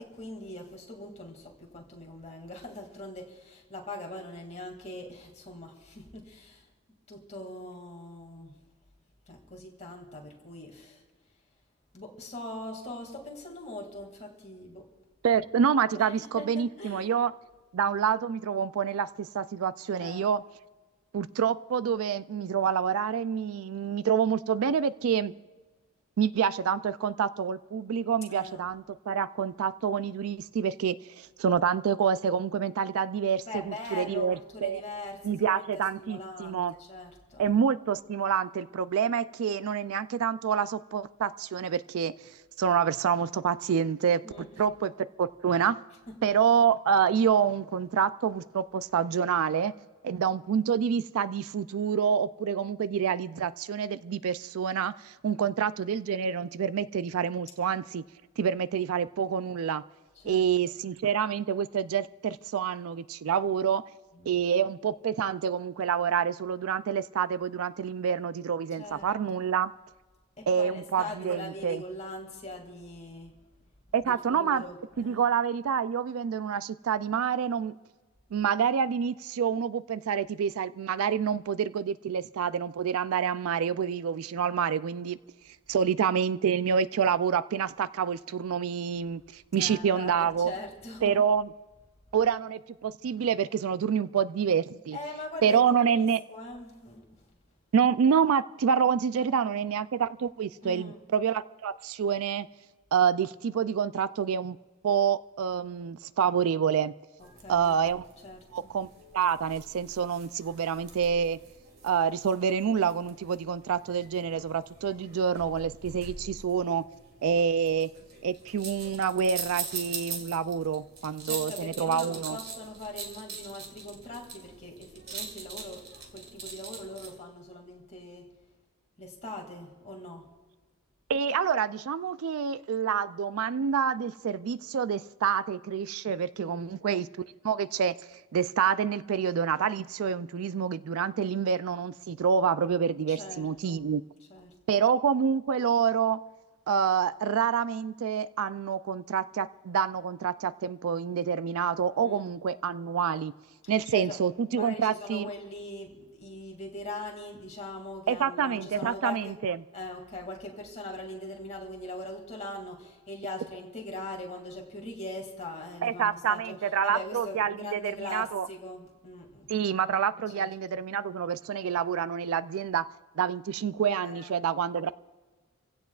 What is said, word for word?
e quindi a questo punto non so più quanto mi convenga. D'altronde la paga poi non è neanche, insomma, tutto, cioè, così tanta, per cui boh, sto, sto- sto pensando molto, infatti, boh. Certo, no, ma ti capisco benissimo. Io da un lato mi trovo un po' nella stessa situazione. Eh, Io purtroppo dove mi trovo a lavorare mi, mi trovo molto bene perché mi piace tanto il contatto col pubblico, mi piace eh. tanto stare a contatto con i turisti perché sono tante cose, comunque mentalità diverse, Beh, culture bello, culture diverse. diverse, Mi piace sicuramente stimolante, tantissimo. certo. È molto stimolante. Il problema è che non è neanche tanto la sopportazione perché sono una persona molto paziente, purtroppo e per fortuna, però eh, io ho un contratto purtroppo stagionale e da un punto di vista di futuro oppure comunque di realizzazione del- di persona, un contratto del genere non ti permette di fare molto, anzi ti permette di fare poco o nulla. E Certo. sinceramente questo è già il terzo anno che ci lavoro e è un po' pesante comunque lavorare solo durante l'estate, poi durante l'inverno ti trovi senza far Certo. nulla, E è poi un po' l'estate la vivi con avvilente. l'ansia di, del Esatto, no, ma futuro. ti dico la verità, io vivendo in una città di mare, non- magari all'inizio uno può pensare ti pesa, il- magari non poter goderti l'estate, non poter andare a mare, io poi vivo vicino al mare, quindi solitamente nel mio vecchio lavoro appena staccavo il turno mi, mi ci Eh, beh, fiondavo, certo. però ora non è più possibile perché sono turni un po' diversi, Eh, ma guarda, io però ti non è ne- capisco, eh. No, no, ma ti parlo con sincerità, non è neanche tanto questo, è il- Mm. proprio la situazione eh, del tipo di contratto che è un po' ehm, sfavorevole. Ok, Eh, è un certo. po' complicata, nel senso non si può veramente eh, risolvere nulla con un tipo di contratto del genere, soprattutto oggigiorno con le spese che ci sono, è, è più una guerra che un lavoro quando Certo, se ne perché trova loro non uno. possono fare, immagino, altri contratti perché effettivamente il lavoro, quel tipo di lavoro loro lo fanno solamente l'estate, o no? E allora diciamo che la domanda del servizio d'estate cresce perché comunque il turismo che c'è d'estate nel periodo natalizio è un turismo che durante l'inverno non si trova proprio per diversi Certo, motivi. certo. Però comunque loro eh, raramente hanno contratti a- danno contratti a tempo indeterminato o Mm. comunque annuali. Nel Certo, senso, tutti i magari ci sono contratti. quelli, i veterani, diciamo, che hanno, ci Esattamente, sono qualche, esattamente. eh, ok, qualche persona avrà l'indeterminato, quindi lavora tutto l'anno e gli altri a integrare quando c'è più richiesta, eh, li fanno stagio. Esattamente, tra Vabbè, questo l'altro è chi ha un grande l'indeterminato, classico. Mm. sì, ma tra l'altro chi ha Certo. l'indeterminato sono persone che lavorano nell'azienda da venticinque anni, cioè da quando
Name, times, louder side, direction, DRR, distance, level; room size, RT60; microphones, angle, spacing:
voice 1, 0.0-6.7 7.1-8.6 9.3-11.0 11.9-14.9 15.9-17.1 20.0-20.3 28.3-28.7 33.5-37.5 44.2-44.5 46.1-46.2 55.4-55.5 60.1-60.5 64.1-64.4 68.8-69.4 70.4-73.4 74.0-75.2 89.6-91.3 94.9-97.3 99.1-99.5 100.6-101.0 107.2-107.8 108.2-108.7 121.2-128.4 129.0-130.3 136.4-136.7 143.1-143.8 144.3-144.8 152.0-152.3 153.9-154.2 154.5-159.4 159.7-169.5 170.3-170.5 174.0-174.3, left 1 dB, 30° left, 0 dB, 2.3 m, -41 dB
voice 2, 15.2-17.3 17.7-20.4 21.1-25.3 26.2-34.8 35.2-36.7 37.4-42.1 42.6-45.8 46.2-49.7 50.0-58.0 58.4-59.8 60.2-63.8 64.3-69.7 70.5-71.8 73.9-74.6 75.0-77.7 78.3-85.2 85.7-90.5 91.0-91.5 92.1-95.0 95.4-96.2 97.7-102.5 102.9-104.6 104.8-106.9 107.5-108.1 108.5-108.9 109.1-111.4 111.8-116.8 117.2-117.9 118.2-122.4 131.1-137.1 137.4-137.9 138.3-144.0 144.7-146.2 146.7-153.3 153.7-155.3 158.1-159.6 165.8-168.5 169.5-172.9 173.2-175.0, right 7 dB, 75° right, 16 dB, 0.4 m, -27 dB
sound 1, 107.2-127.1, right 5 dB, 45° right, 1.9 m, -43 dB
28.0 x 16.0 x 2.4 m, 1.3 s
head